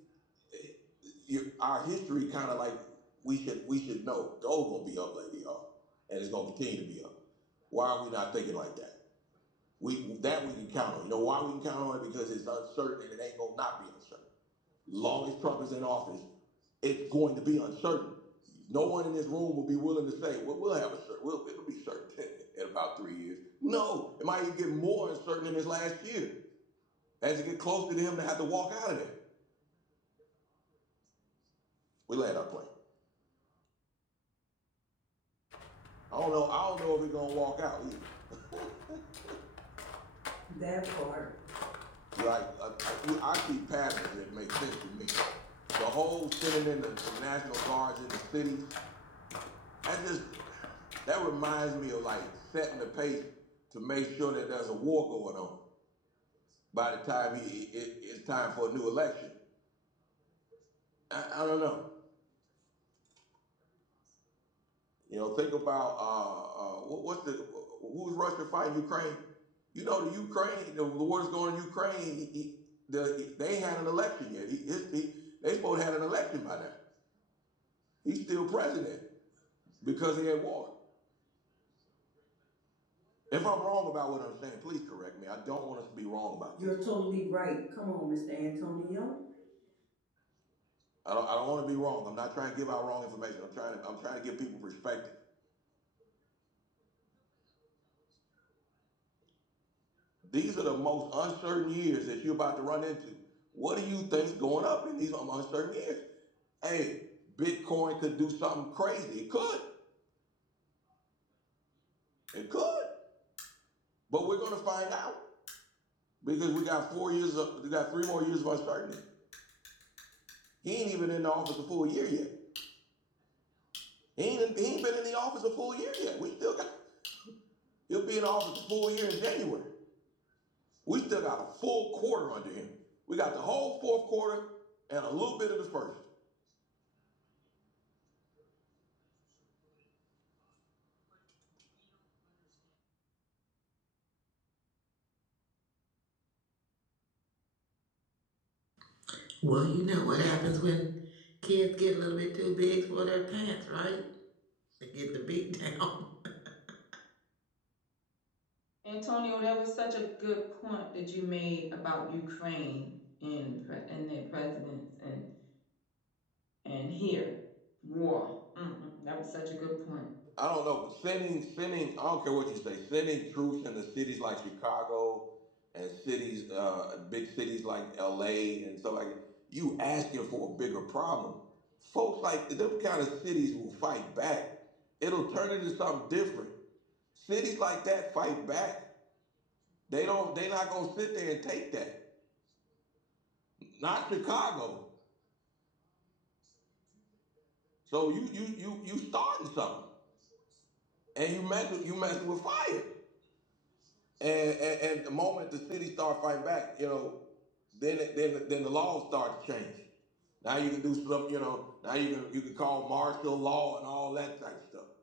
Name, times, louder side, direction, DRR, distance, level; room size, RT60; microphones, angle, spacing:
voice 1, 1.0-2.8 3.2-5.6 6.1-7.1 7.7-8.9 9.8-14.1 14.9-16.2 16.8-18.1 18.5-26.3 27.2-29.1 32.1-32.7 36.1-38.0 38.3-39.4 42.2-45.1 45.8-48.7 49.9-50.7 51.1-53.2 53.7-55.5 56.7-59.3 61.1-61.8 65.1-69.2 69.7-72.5 72.9-75.1 75.4-76.7 78.0-79.0 79.8-80.7 83.3-86.7 91.0-95.0 100.2-103.2 103.5-106.0 106.6-107.0 107.4-109.6 112.3-112.9 114.1-115.1 116.2-119.0 120.6-122.3 124.2-126.7 127.9-129.7 130.9-132.7 133.1-134.4 134.9-135.9 170.4-175.2 175.7-179.1 179.5-181.4 181.8-184.5 185.0-186.5 187.2-188.8 189.9-191.9 193.7-194.8 197.9-199.8 201.2-202.8 204.2-207.2 207.7-209.7 210.4-214.8, right 1 dB, 20° right, 5 dB, 0.6 m, -34 dB
sound 1, 35.5-53.2, left 4 dB, 65° left, 0.7 m, -43 dB
voice 2, 40.5-41.3 86.5-89.2, right 1 dB, 60° right, -4 dB, 1.8 m, -36 dB
sound 2, 112.3-112.4 113.4-113.5 114.5-114.6 115.5-115.6 116.6-116.7 118.0-119.0 119.3-120.5 121.5-121.6 122.5-122.7 123.7-123.8 124.8-124.9 125.9-126.0 127.0-127.1 128.3-129.3, left 2 dB, 30° left, 1.6 m, -45 dB
voice 3, 149.1-150.9 151.1-154.0 154.9-155.9, right 2 dB, 80° right, 2 dB, 1.2 m, -31 dB
voice 4, 158.8-162.9 163.2-165.2 166.6-167.3 167.8-170.0, left 3 dB, 80° left, -1 dB, 1.7 m, -36 dB
6.9 x 5.2 x 2.8 m, 0.72 s
head